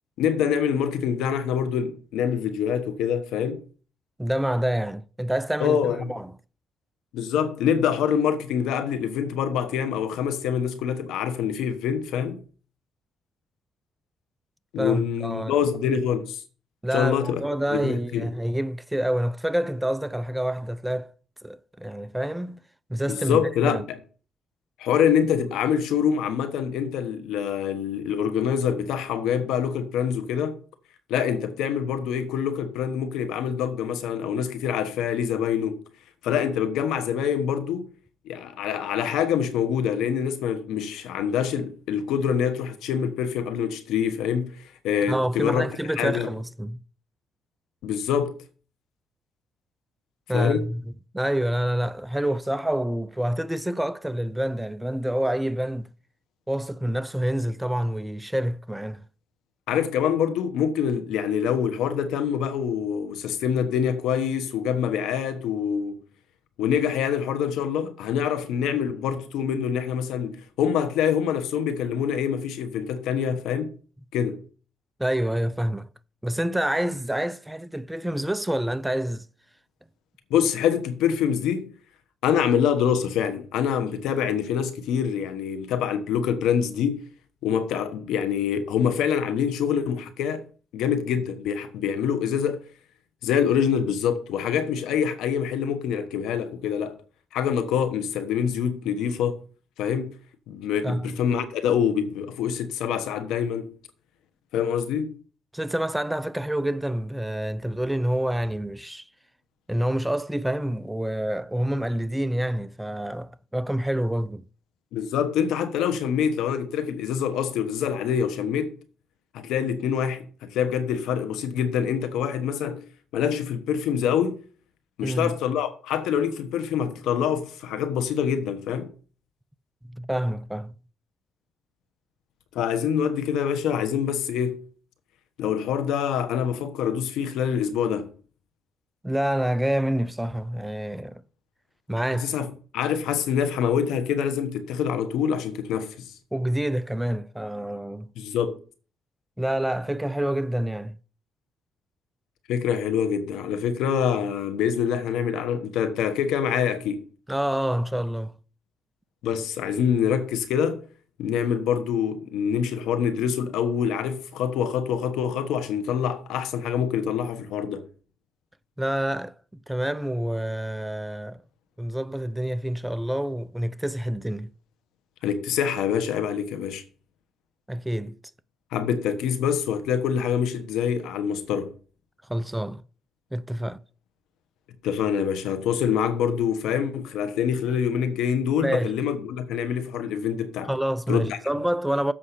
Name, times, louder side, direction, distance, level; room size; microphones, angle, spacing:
voice 1, 0.2-3.6 5.6-6.1 7.1-12.4 14.7-16.4 16.9-17.4 17.7-18.3 23.1-24.0 24.8-30.6 31.1-35.8 36.2-37.9 38.2-45.7 46.0-46.3 47.8-48.4 50.3-50.7 59.7-66.0 66.6-73.8 74.1-74.4 80.3-81.7 82.2-87.1 87.4-90.5 90.7-92.6 93.2-97.0 97.3-99.4 99.8-100.2 100.5-103.8 104.5-105.2 114.9-118.8 119.3-122.8 123.1-124.4 125.0-128.9 132.5-134.6 135.4-138.1 142.2-146.1 148.2-148.6 152.5-157.1 159.2-160.8 161.2-167.9 175.2-176.8 178.7-181.7 184.8-190.7 191.1-191.4, left 8 dB, 90° left, 1.1 m, -25 dB
voice 2, 4.2-6.3 14.8-15.6 16.8-21.1 21.4-22.6 22.9-23.8 45.1-46.8 50.3-55.9 56.5-59.0 75.0-75.9 76.2-79.3 100.8-101.2 105.5-109.0 109.7-114.4 125.0-125.3 129.8-130.7 139.0-141.2 141.9-142.3 146.3-148.1 149.4-151.0 157.3-158.3 168.8-169.3 169.7-171.4 171.8-174.5 177.7-178.2 182.3-182.8 183.3-183.8 188.6-188.9 190.7-192.1, right 1 dB, 5° right, 0.5 m, -27 dB
7.5 x 5.6 x 6.6 m
cardioid pair, 90°, 0 cm